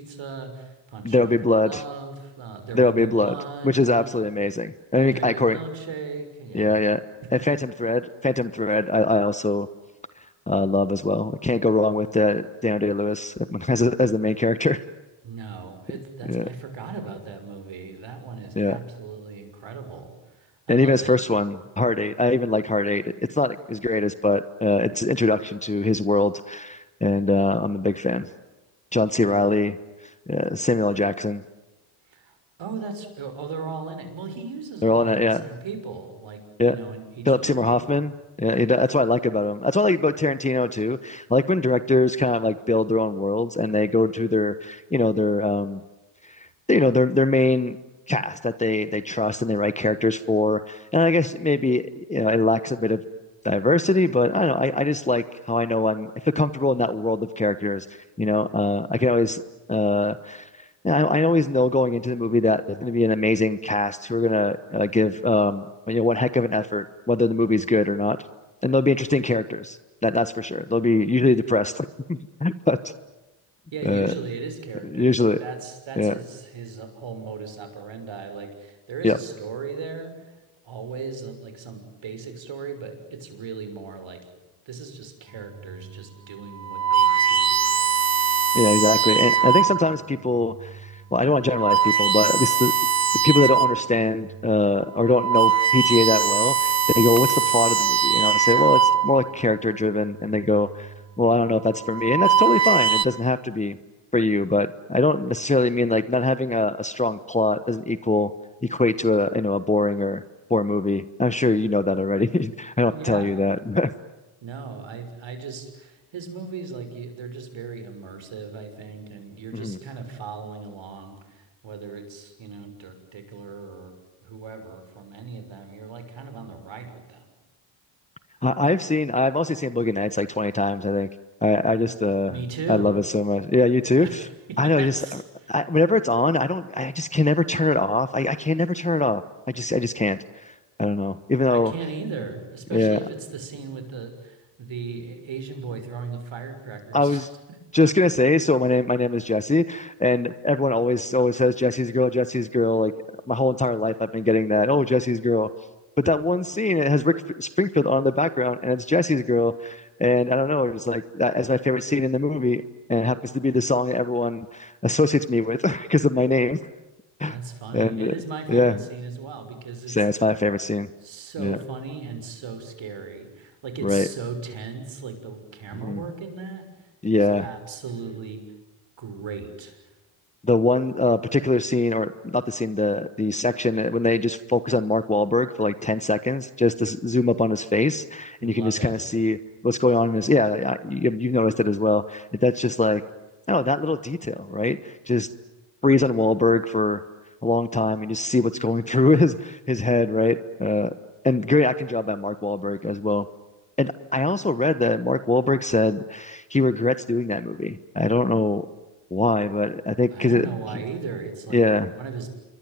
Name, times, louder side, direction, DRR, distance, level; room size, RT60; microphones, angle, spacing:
voice 1, 0.0-1.3 1.6-4.2 4.9-6.8 15.2-21.2 29.2-29.5 32.1-37.8 73.7-80.1 80.6-84.2 84.7-87.8 112.9-113.3 114.4-123.9 124.2-127.3 131.8-131.9 132.3-132.9 134.0-134.2 134.5-135.5 141.5-147.3 167.3-170.3 171.0-178.4 179.0-179.8 188.4-188.9 210.1-212.3, right 5 dB, 65° right, 8 dB, 6.5 m, -36 dB
voice 2, 1.0-1.8 2.7-3.3 3.6-5.6 6.5-7.0 7.3-9.7 10.5-14.8 16.3-16.5 18.6-18.8 20.7-28.3 28.9-29.8 30.3-31.4 34.8-35.4 36.6-36.7 37.2-38.1 38.4-45.8 46.4-47.8 48.1-53.0 53.4-57.9 58.2-59.4 59.7-60.5 60.8-68.2 68.6-69.8 70.0-72.9 73.8-74.1 74.9-75.4 76.0-76.1 79.0-79.2 88.5-92.7 93.2-103.8 104.1-108.3 108.6-110.2 110.5-113.9 119.5-119.8 128.4-131.1 131.4-132.4 132.7-134.2 134.6-135.0 135.5-139.2 139.5-141.7 142.7-143.0 146.9-147.3 147.7-152.9 153.3-155.5 156.0-162.6 162.9-166.6 167.2-167.4 167.7-168.1 168.5-168.8 169.9-170.9 171.4-171.6 173.8-174.1 175.8-176.0 177.0-177.5 180.4-189.4 189.6-193.0 193.5-195.3 195.8-197.0 197.4-200.9 201.2-203.3 203.8-208.7 209.1-210.5 211.5-211.9, left 2 dB, 15° left, 15 dB, 1.1 m, -22 dB
Sweep Tone, 85.7-85.9 86.6-90.0 90.6-90.9 91.4-93.9 94.3-94.5 95.0-99.4 100.4-100.8 101.7-103.0, right 8 dB, 35° right, 1.1 m, -21 dB
27.5 x 23.0 x 9.3 m, 1.1 s
cardioid pair, 85°, 49 cm